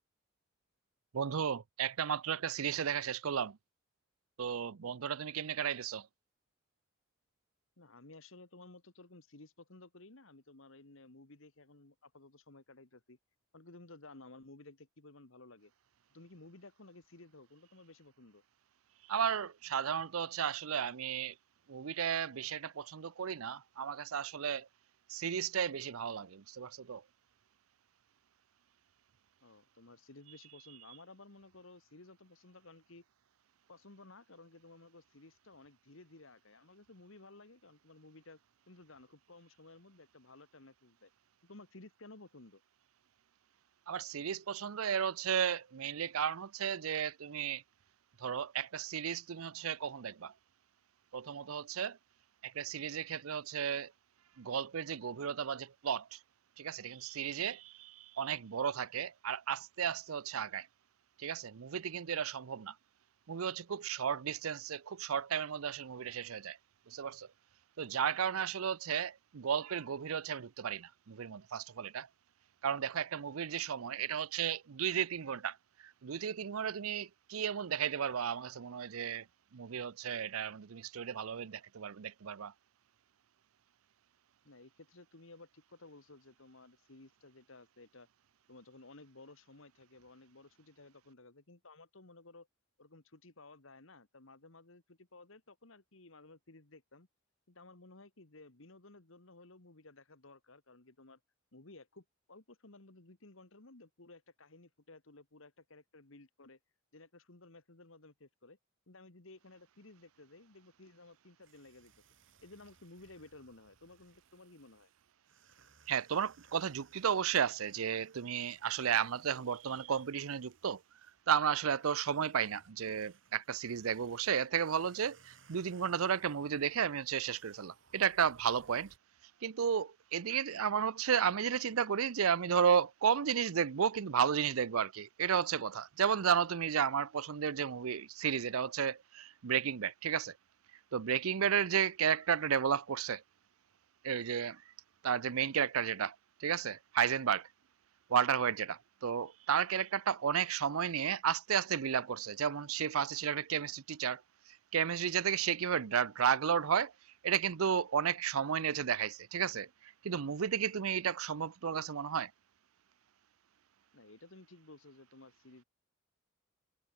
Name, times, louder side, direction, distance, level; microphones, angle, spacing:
voice 1, 1.1-3.6 4.4-6.0 19.1-21.3 21.7-24.7 25.1-27.0 43.9-47.6 48.2-50.3 51.1-52.0 52.4-53.9 54.4-56.0 56.6-57.9 58.2-60.7 61.2-62.7 63.3-66.6 66.9-67.3 67.8-72.1 72.6-75.5 76.0-79.2 79.5-82.5 115.9-120.8 121.3-125.2 125.5-128.9 129.4-140.3 140.9-143.2 144.0-144.6 145.0-146.1 146.4-147.5 148.1-154.2 154.7-156.9 157.2-159.7 160.0-162.3, right 8 dB, 90° right, 0.5 m, -33 dB
voice 2, 7.8-13.2 13.5-15.7 16.1-18.4 29.4-33.0 33.7-38.4 38.7-41.1 41.4-42.6 84.4-88.1 88.5-92.5 92.8-97.1 97.5-101.2 101.5-106.6 106.9-108.6 108.9-111.9 112.4-114.9 163.9-165.6, left 2 dB, 75° left, 2.0 m, -56 dB
sound 1, 111.4-129.0, right 5 dB, 65° right, 3.0 m, -66 dB
head